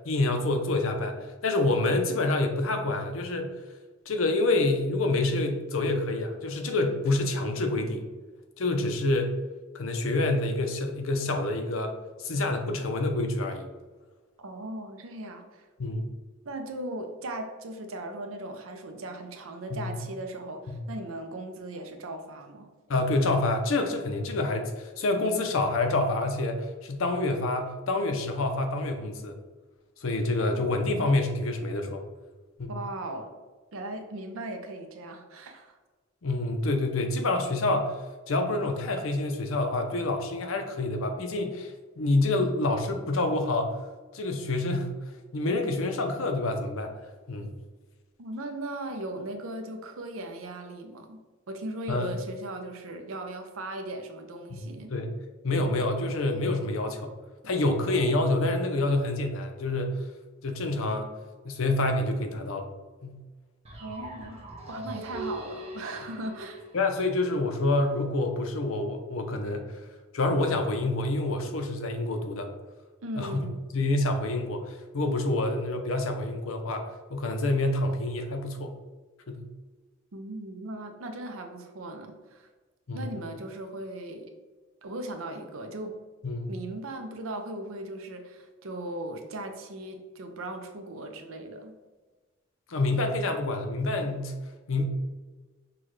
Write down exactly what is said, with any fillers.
一年要做做一下班，但是我们基本上也不太管，就是这个，因为如果没事走也可以啊，就是这个不是强制规定，这个只是可能学院的一个小一个小的一个私下的不成文的规矩而已。哦，这样，嗯。那就假就是假如说那种寒暑假很长的假期的时候，那你们工资也是照发吗？啊，对，照发，这这肯定，这个还虽然工资少，还是照发，而且是当月发，当月十号发当月工资，所以这个就稳定方面是的确是没得说。嗯。哇哦，原来民办也可以这样。嗯，对对对，基本上学校只要不是那种太黑心的学校的话，对于老师应该还是可以的吧？毕竟你这个老师不照顾好这个学生，你没人给学生上课，对吧？怎么办？嗯。哦，那那有那个就科研压力吗？我听说有的学呃，校就是要要发一点什么东西。对，没有没有，就是没有什么要求，他有科研要求，但是那个要求很简单，就是就正常你随便发一篇就可以达到了。哦，哇，那也太好了。那所以就是我说，如果不是我，我我可能主要是我想回英国，因为我硕士是在英国读的，然后嗯。就有点想回英国。如果不是我那种比较想回英国的话，我可能在那边躺平也还不错。是的。嗯，那那真的还不错呢。那你们嗯就是会，我又想到一个，就嗯。民办不知道会不会就是就假期就不让出国之类的。啊，民办更加不管了，民办民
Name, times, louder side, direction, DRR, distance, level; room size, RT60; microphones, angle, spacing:
voice 1, 0.0-3.6 4.1-8.1 8.6-9.4 9.7-13.7 15.8-16.0 19.7-20.0 22.9-29.3 30.0-32.0 32.6-32.7 36.2-38.0 38.3-43.7 44.1-44.9 45.3-46.9 47.3-47.5 51.9-52.1 54.5-54.6 54.9-55.1 55.4-57.1 57.4-60.1 60.4-61.1 61.4-62.7 63.0-63.2 66.7-69.8 70.1-72.5 73.2-73.4 73.7-76.8 77.1-78.7 79.3-79.5 82.9-83.2 86.2-86.5 92.7-94.4 94.7-94.9, left 2 dB, 75° left, 5 dB, 0.6 m, -27 dB
voice 2, 14.4-15.7 16.4-22.7 32.7-33.3 33.7-35.8 48.2-51.2 51.5-54.9 63.8-66.6 73.0-73.6 80.1-82.5 82.9-84.3 84.8-86.0 86.5-91.7, right 1 dB, 75° right, 5 dB, 0.6 m, -38 dB
sound 1, 63.6-67.6, right 2 dB, 30° right, 0.8 m, -41 dB
6.0 x 2.3 x 3.1 m, 1.3 s
head